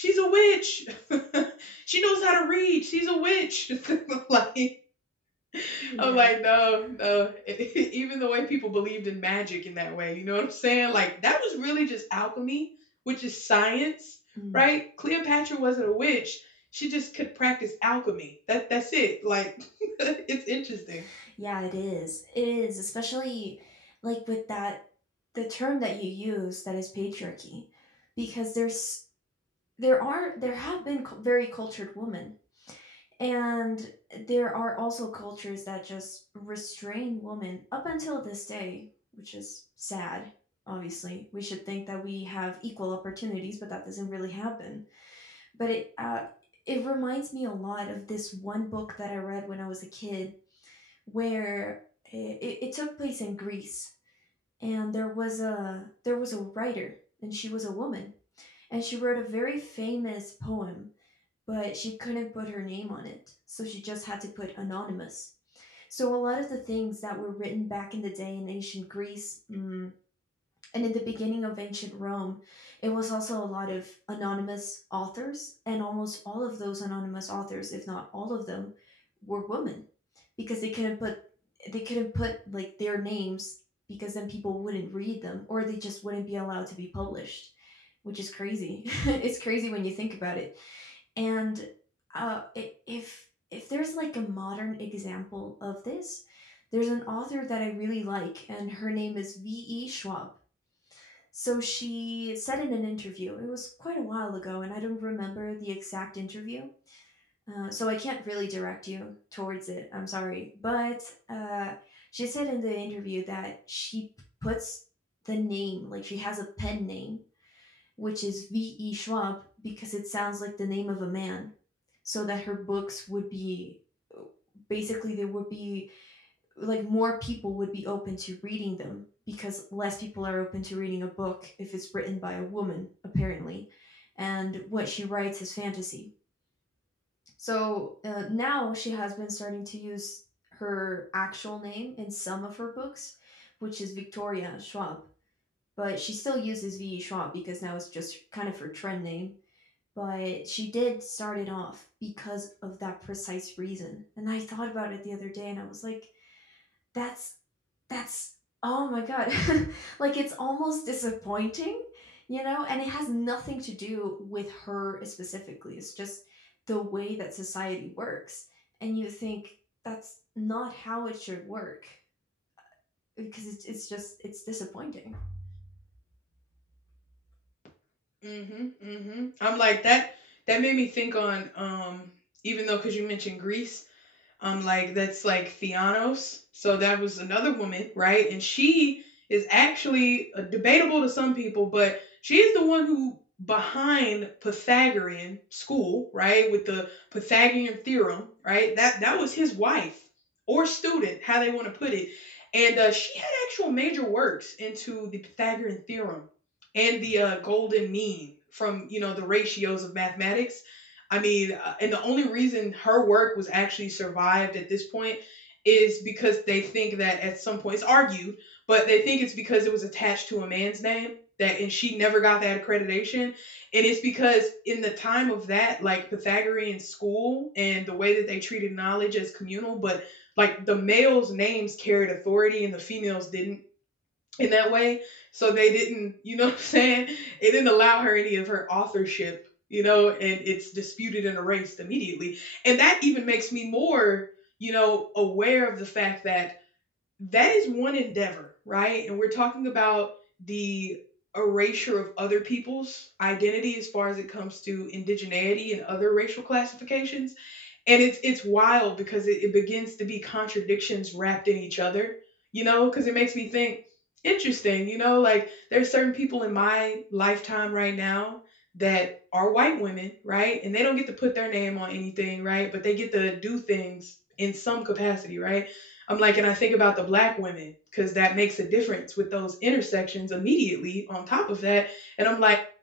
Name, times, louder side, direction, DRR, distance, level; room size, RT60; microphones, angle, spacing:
voice 1, 0.0-4.7 5.5-12.6 13.1-13.9 14.5-16.4 16.7-19.7 20.0-21.0 178.2-180.0 180.5-182.1 182.4-183.8 184.4-188.9 189.3-193.1 193.4-199.9 200.5-206.2 206.7-208.3 208.5-210.8 211.1-218.3 218.7-221.1 221.4-233.6 234.4-239.3 239.7-244.2 244.6-246.5 247.2-250.1 250.4-251.0 251.3-262.1 262.5-263.7 264.2-268.4 268.7-269.1 269.3-274.1 274.4-282.5, equal, 40° left, 1 dB, 1.0 m, -25 dB
voice 2, 5.8-6.3 14.4-14.6 20.9-24.8 25.3-27.8 28.2-29.0 29.8-32.3 32.6-38.9 39.2-40.3 40.7-46.3 46.7-50.3 50.6-51.8 52.0-53.9 54.6-56.9 57.2-58.1 58.4-60.9 61.5-63.2 63.5-65.3 65.5-69.9 70.7-78.9 79.2-79.8 80.4-81.2 81.6-83.5 83.9-91.7 92.1-93.2 93.5-100.3 100.9-107.0 107.5-114.1 114.4-114.8 115.2-117.2 117.5-117.7 118.0-119.4 119.6-121.5 122.0-123.7 124.1-124.3 124.7-126.3 126.6-132.9 133.1-136.1 137.4-140.2 140.5-145.0 145.8-149.3 150.0-156.6 156.9-157.3 157.9-158.3 158.6-168.4 168.8-169.5 169.8-170.0 170.4-172.0 173.2-174.1 174.5-175.3, left 1 dB, 20° left, 0 dB, 0.7 m, -33 dB
3.9 x 3.4 x 2.5 m, 0.38 s
head